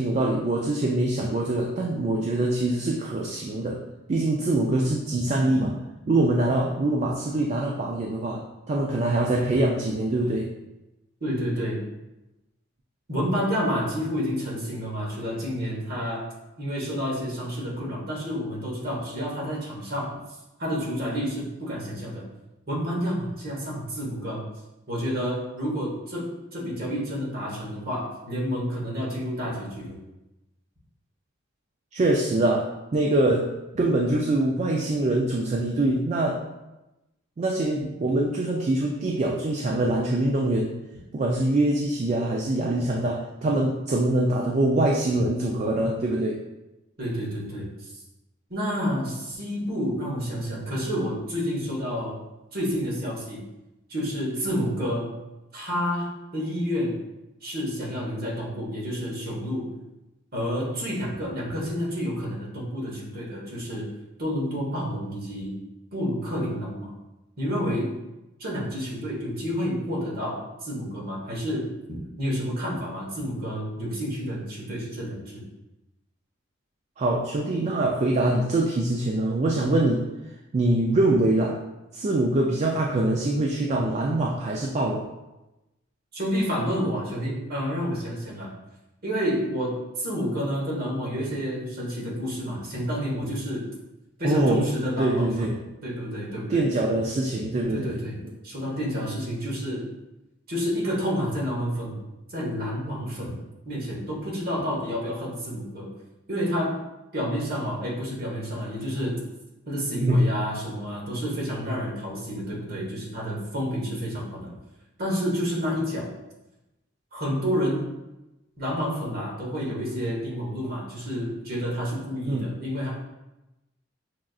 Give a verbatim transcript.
有道理，我之前没想过这个，但我觉得其实是可行的，毕竟字母哥是集战力嘛。如果我们拿到，如果马刺队拿到榜眼的话，他们可能还要再培养几年，对不对？对对对，文班亚马几乎已经成型了嘛，除了今年他因为受到一些伤势的困扰，但是我们都知道，只要他在场上，他的主宰力是不敢想象的。文班亚马加上字母哥，我觉得如果这这笔交易真的达成的话，联盟可能要进入大结局了。确实啊，那个根本就是外星人组成一队，那那些我们就算提出地表最强的篮球运动员，不管是约基奇啊还是亚历山大，他们怎么能打得过外星人组合呢？对不对？对对对对，那西部让我想想，可是我最近收到最新的消息，就是字母哥他的意愿是想要留在东部，也就是雄鹿。而最两个两个现在最有可能的东部的球队的，就是多伦多暴龙以及布鲁克林篮网。你认为这两支球队有机会获得到字母哥吗？还是你有什么看法吗？字母哥有兴趣的球队是这两支。好，兄弟，那回答你这题之前呢，我想问你，你认为啦，字母哥比较大可能性会去到篮网还是暴龙？兄弟反问我啊，兄弟，呃，让我想想啊，因为我字母哥呢跟篮网有一些神奇的故事嘛，想当年我就是非常忠实哦，的篮对对网粉，对，对不对？对不对？垫脚的事情，对不对？对对对，说到垫脚的事情，就是就是一个痛啊，在篮网粉在篮网粉面前都不知道到底要不要恨字母哥，因为他表面上啊，哎，不是表面上啊，也就是他的行为啊什么啊，都是非常让人讨喜的，对不对？就是他的风评是非常好的，但是就是那一脚。很多人篮网粉啊都会有一些阴谋论嘛，就是觉得他是故意的，嗯因为他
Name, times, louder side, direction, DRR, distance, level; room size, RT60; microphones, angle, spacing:
voice 1, 0.0-3.8 4.1-5.8 6.1-10.5 31.9-33.5 33.7-36.4 37.4-40.7 41.1-46.4 77.0-80.0 80.5-81.6 81.9-85.1 94.2-94.6 95.0-95.6 96.5-98.0 110.0-110.2 122.3-122.5, right 2 dB, 35° right, 0 dB, 0.3 m, -24 dB
voice 2, 11.2-11.8 13.1-16.3 16.6-22.2 22.7-24.4 24.9-30.0 47.0-47.9 48.5-52.2 52.5-53.4 53.9-55.1 55.5-57.0 57.4-59.7 60.3-63.9 64.2-65.6 65.9-66.9 67.4-68.0 68.4-75.4 86.1-88.5 89.0-93.7 94.2-95.5 95.8-96.7 97.7-98.2 98.4-99.9 100.5-102.0 102.3-103.4 103.6-105.9 106.3-106.8 107.1-109.2 109.7-114.5 115.0-116.1 117.1-117.9 118.6-122.9, equal, 50° right, -4 dB, 1.2 m, -29 dB
6.0 x 2.5 x 2.4 m, 0.98 s
head